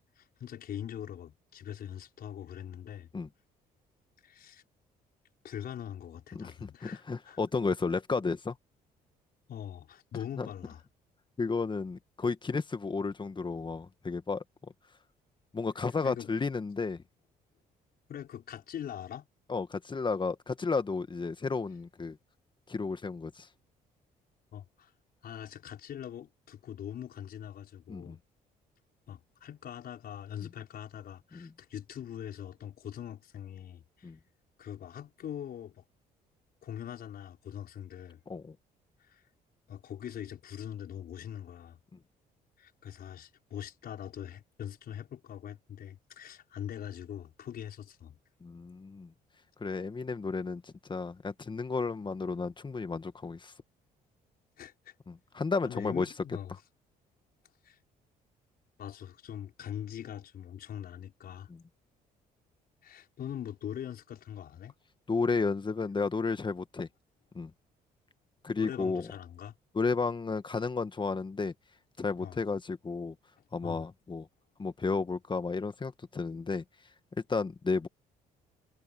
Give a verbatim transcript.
혼자 개인적으로 막 집에서 연습도 하고 그랬는데 음. 불가능한 것 같아 나는. 어떤 거였어? 랩 가드 했어? 어 너무 빨라. 그거는 거의 기네스북 오를 정도로 막 되게 빠, 뭐 뭔가 가사가 그러니까 들리는데 그래 그 갓질라 알아? 어 가칠라가 가칠라도 이제 새로운 그 기록을 세운 거지. 어. 아 진짜 갓질라 뭐 듣고 너무 간지나가지고 음, 막 할까 하다가 음, 연습할까 하다가 음, 딱 유튜브에서 어떤 고등학생이 음. 그 막 학교 막 공연하잖아 고등학생들. 어, 막 거기서 이제 부르는데 너무 멋있는 거야. 음. 그래서 아, 씨, 멋있다 나도 해- 연습 좀 해볼까 하고 했는데 안 돼가지고 포기했었어. 음. 그래, 에미넴 노래는 진짜 야, 듣는 것만으로 난 충분히 만족하고 있어. 음. 한다면 아니 정말 에미 어 멋있었겠다. 맞아 좀 간지가 좀 엄청 나니까. 음. 너는 뭐 노래 연습 같은 거 안 해? 노래 연습은 내가 노래를 잘 못해. 음. 노래방도 그리고 잘 안 가? 노래방은 가는 건 좋아하는데 잘 어, 못해가지고 아마 어, 뭐 한번 배워볼까 막 이런 생각도 드는데 일단 내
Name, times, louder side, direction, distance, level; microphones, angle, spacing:
voice 1, 0.2-3.1 4.2-4.6 5.4-7.4 9.5-10.8 16.0-16.3 18.1-19.3 24.5-24.9 25.2-28.2 29.1-34.1 34.6-35.8 36.6-38.2 39.0-39.2 39.7-41.8 42.6-48.2 54.6-54.9 55.6-56.6 57.6-57.8 58.8-61.5 62.8-64.7 68.6-69.6 72.2-72.4 73.4-73.9, left 10 dB, 65° left, 5.6 m, -42 dB
voice 2, 6.3-8.5 10.4-10.5 11.4-14.4 15.5-17.0 19.5-22.2 22.7-23.5 27.9-28.2 31.3-31.5 34.0-34.2 38.3-38.5 48.4-49.1 49.6-53.5 55.1-56.1 65.1-66.9 67.3-67.5 68.4-69.1 69.7-71.5 72.0-73.1 73.5-74.3 74.6-76.6 77.3-77.9, left 4 dB, 25° left, 1.7 m, -32 dB
supercardioid pair, 80°, 17 cm